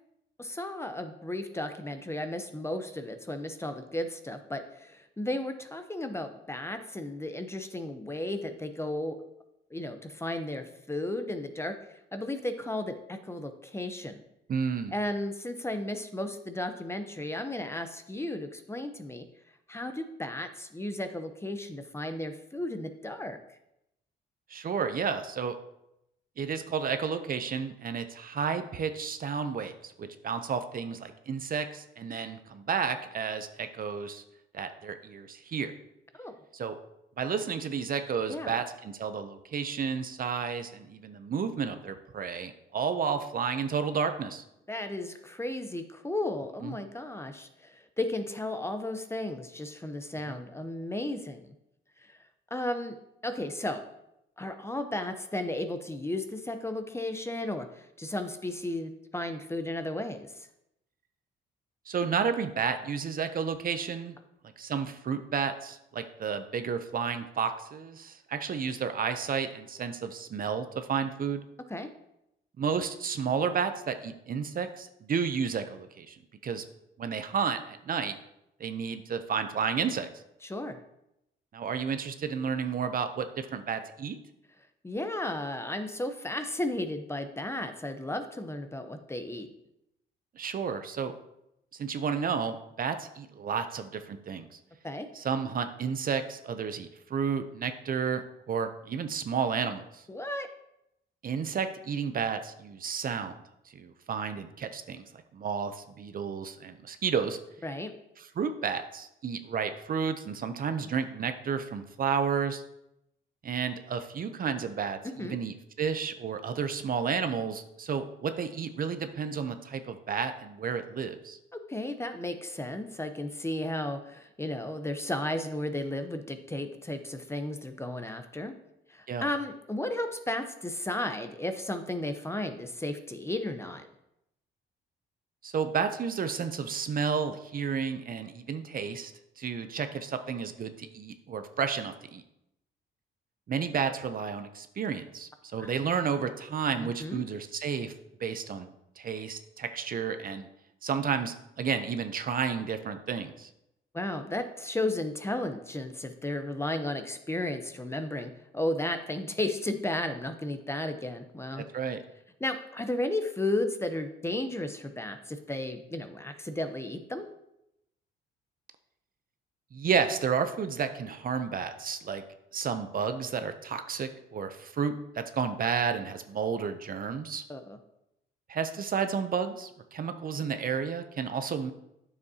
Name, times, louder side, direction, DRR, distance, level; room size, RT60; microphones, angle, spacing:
voice 1, 0.4-9.2 9.7-14.2 14.9-19.2 19.7-23.4 36.1-36.3 38.3-38.5 44.7-51.4 52.0-52.2 52.5-53.0 53.2-53.8 54.4-60.5 71.7-71.9 80.4-80.8 84.8-89.5 94.8-95.1 100.1-100.5 107.6-107.9 115.0-115.4 121.5-128.5 128.9-133.9 145.6-145.7 146.8-147.2 153.9-161.6 162.4-167.3 177.5-177.8, left 1 dB, 15° left, 8 dB, 0.8 m, -34 dB
voice 2, 14.5-14.9 24.5-25.6 26.4-34.2 34.5-35.7 36.5-36.8 37.2-44.4 46.6-46.8 50.3-50.4 61.9-64.2 64.6-71.4 72.6-76.2 76.4-76.6 77.0-78.2 78.6-80.1 81.5-84.2 90.4-91.1 91.7-94.6 95.1-100.0 101.2-103.4 103.7-107.4 108.2-112.6 113.4-121.4 129.1-129.3 135.4-139.1 139.4-142.2 143.5-147.9 148.2-150.5 150.8-153.5 161.6-162.0 169.7-172.2 172.5-177.4 178.5-181.7, right 6 dB, 45° right, 9 dB, 0.6 m, -31 dB
9.5 x 6.9 x 2.8 m, 0.83 s
cardioid pair, 90°, 20 cm